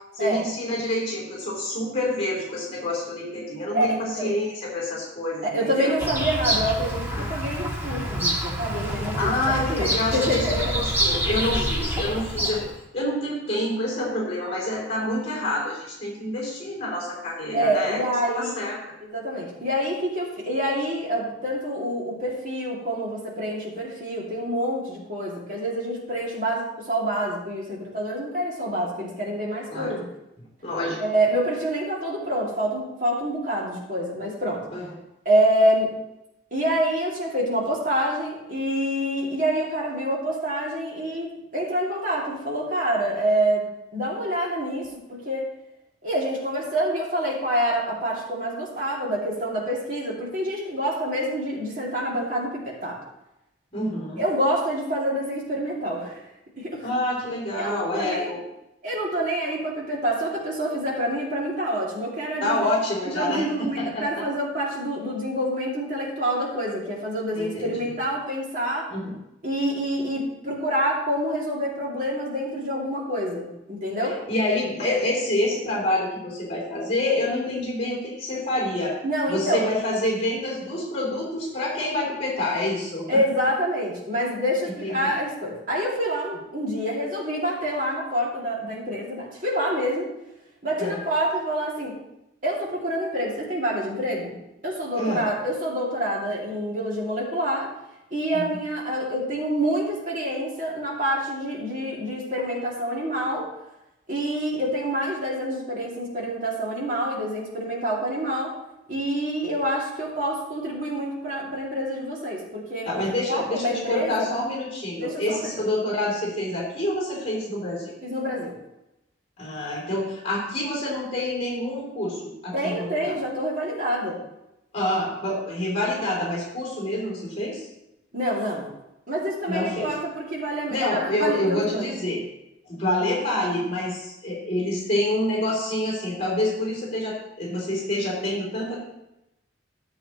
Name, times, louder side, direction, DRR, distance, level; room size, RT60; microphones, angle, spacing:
voice 1, 0.1-5.9 7.1-7.4 9.2-12.7 12.9-18.0 18.3-18.8 29.7-29.9 30.6-31.0 34.7-34.8 53.7-54.2 56.8-58.4 62.4-64.2 67.3-67.9 68.9-69.1 74.0-78.9 79.3-83.2 84.8-85.1 90.8-91.0 94.9-95.2 98.3-98.6 112.8-117.9 119.4-123.1 124.7-127.7 129.5-129.9 130.7-132.2 132.6-138.8, left 1 dB, 35° left, -3 dB, 3.2 m, -27 dB
voice 2, 3.7-4.3 5.4-10.8 11.2-11.7 17.5-18.6 19.1-30.1 31.0-34.6 35.2-35.9 36.5-43.7 43.9-45.4 46.0-53.0 54.2-56.2 56.6-56.9 57.6-58.3 58.8-62.7 63.1-68.9 69.4-74.2 79.0-79.6 83.1-90.1 90.6-92.0 92.4-94.4 94.6-97.7 98.1-103.5 104.1-108.5 108.9-113.0 113.3-114.3 115.0-115.4 118.0-118.5 122.5-124.2 128.1-128.7 129.1-131.9, equal, 45° right, -4 dB, 2.6 m, -27 dB
Bird vocalization bird call bird song, 6.0-12.8, equal, 10° right, 1.3 m, -27 dB
14.0 x 7.7 x 3.1 m, 0.89 s
head